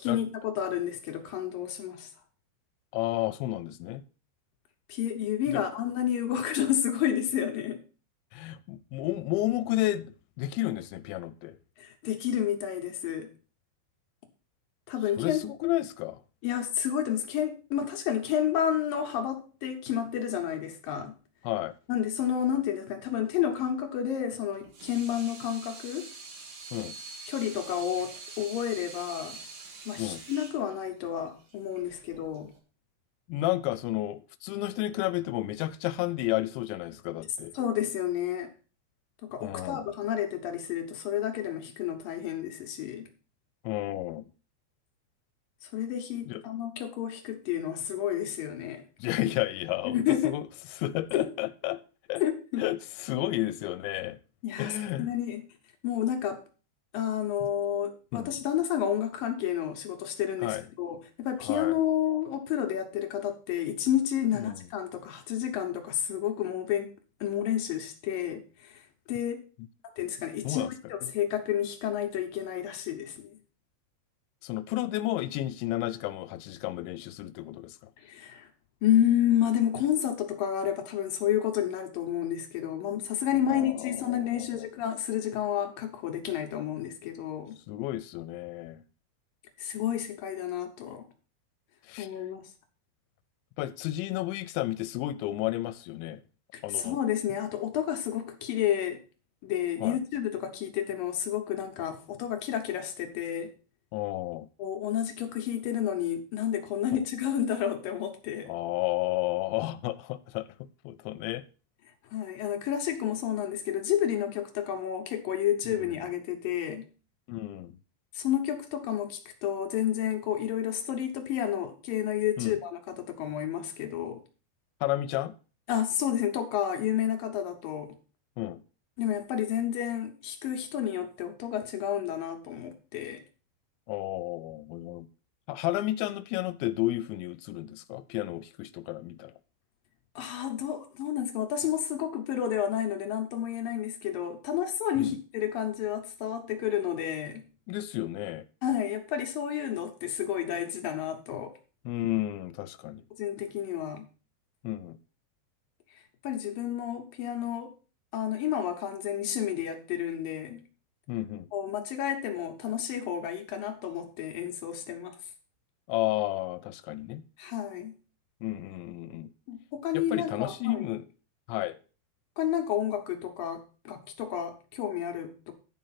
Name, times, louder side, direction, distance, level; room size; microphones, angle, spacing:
voice 1, 0.0-2.1 4.9-7.8 11.8-13.3 14.9-15.4 16.4-21.1 21.9-26.1 27.3-29.4 29.9-32.5 37.5-38.5 39.2-43.1 45.6-48.8 49.8-50.4 51.1-51.3 52.2-52.7 54.4-54.7 55.0-55.5 55.8-56.4 56.9-66.9 67.2-68.8 69.1-69.4 69.8-73.4 78.0-78.5 78.8-87.6 89.6-91.0 92.0-92.4 96.5-99.0 99.4-103.5 104.6-108.5 112.1-116.9 118.1-124.2 125.7-128.0 129.0-133.2 140.2-147.5 148.6-151.5 153.2-154.1 156.2-157.7 158.1-160.6 161.5-165.2 167.4-168.0 169.5-170.9 172.4-175.5, left 10 dB, 70° left, 2.3 m, -30 dB
voice 2, 2.9-4.0 5.5-5.6 8.3-11.6 15.2-16.2 21.4-21.8 26.7-27.0 30.0-30.2 33.3-37.5 39.4-39.9 43.6-44.2 46.3-46.4 49.0-50.5 50.8-51.8 52.1-52.2 52.6-54.2 54.6-55.1 57.4-57.5 58.1-58.3 60.4-60.6 61.4-61.7 64.3-64.6 70.4-70.7 74.4-77.8 83.3-84.7 87.7-88.8 91.9-92.1 93.6-96.2 96.6-97.0 99.8-100.0 103.9-104.5 106.9-107.0 108.5-110.5 110.8-111.4 115.8-115.9 117.3-117.7 122.4-122.5 124.8-125.3 128.4-128.6 133.9-135.1 135.5-139.3 145.0-145.1 147.7-148.5 151.9-153.0 154.6-155.0 161.1-161.5 165.9-167.2 168.4-169.3 169.9-171.1 171.5-171.8, left 16 dB, 85° left, 3.0 m, -32 dB
Water tap faucet / Sink (filling or washing), 24.5-32.6, right 4 dB, 55° right, 2.5 m, -45 dB
11.0 x 5.3 x 5.8 m
omnidirectional pair, 5.2 m